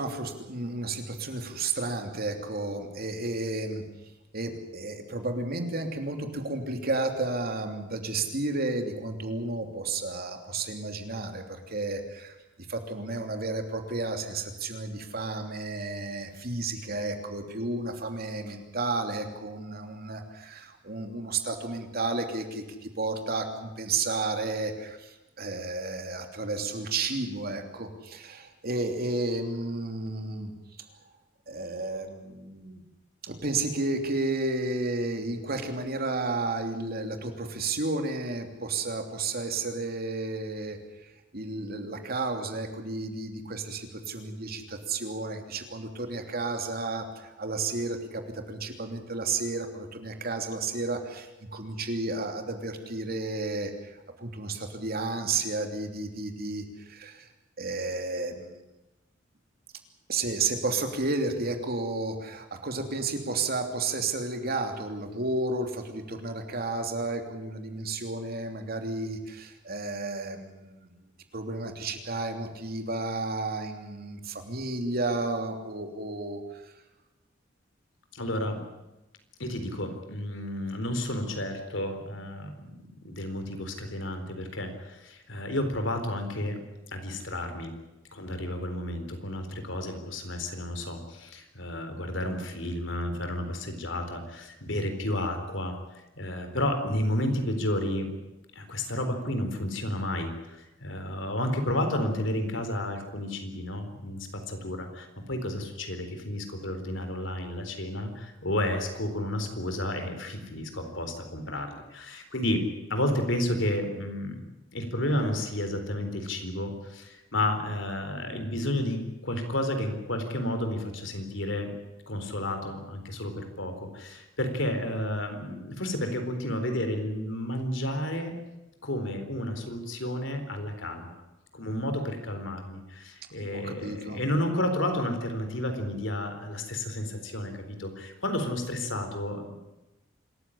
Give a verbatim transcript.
frus una situazione frustrante, ecco, e e e e probabilmente anche molto più complicata da gestire di quanto uno possa possa immaginare, perché di fatto non è una vera e propria sensazione di fame fisica, ecco, è più una fame mentale, ecco, un un un uno stato mentale che che che ti porta a compensare, ehm, attraverso il cibo, ecco. E, ehm, ehm, pensi che che in qualche maniera il la tua professione possa possa essere il la causa, ecco, di di di queste situazioni di agitazione? Dici quando torni a casa alla sera, ti capita principalmente la sera, quando torni a casa la sera incominci a ad avvertire appunto uno stato di ansia, di di di di ehm se se posso chiederti, ecco, a cosa pensi possa possa essere legato il lavoro, il fatto di tornare a casa e quindi una dimensione magari, ehm, di problematicità emotiva in famiglia o o Allora, io ti dico, mhmm, non sono certo, ehm, del motivo scatenante perché, ehm, io ho provato anche a distrarmi quando arriva quel momento con altre cose che possono essere, non lo so, ehm, guardare un film, fare una passeggiata, bere più acqua, ehm, però nei momenti peggiori, ehm, questa roba qui non funziona mai. Ehm, ho anche provato a non tenere in casa alcuni cibi, no, in spazzatura, ma poi cosa succede? Che finisco per ordinare online la cena o esco con una scusa e fi finisco apposta a comprarli. Quindi a volte penso che, mhmm, il problema non sia esattamente il cibo, ma, ehm, il bisogno di qualcosa che in qualche modo mi faccia sentire consolato, anche solo per poco. Perché, ehm, forse perché continuo a vedere il mangiare come una soluzione alla calma, come un modo per calmarmi. Ho Ehm, e capito. non ho ancora trovato un'alternativa che mi dia la stessa sensazione, capito? Quando sono stressato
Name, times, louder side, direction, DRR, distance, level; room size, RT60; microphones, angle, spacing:
voice 1, 0.0-3.8 4.3-12.3 12.7-30.5 31.5-32.8 33.2-40.8 41.3-57.3 57.6-58.6 60.1-70.9 71.3-76.6 133.5-134.2, right 3 dB, 50° right, 5 dB, 3.1 m, -32 dB
voice 2, 78.1-78.6 79.4-82.7 83.0-86.6 86.9-87.7 88.1-95.8 96.2-98.1 98.5-112.6 112.9-114.4 114.7-121.7 122.1-128.3 128.8-131.2 131.5-139.6, left 1 dB, 75° left, 7 dB, 4.1 m, -31 dB
26.0 x 14.5 x 10.0 m, 1.0 s
head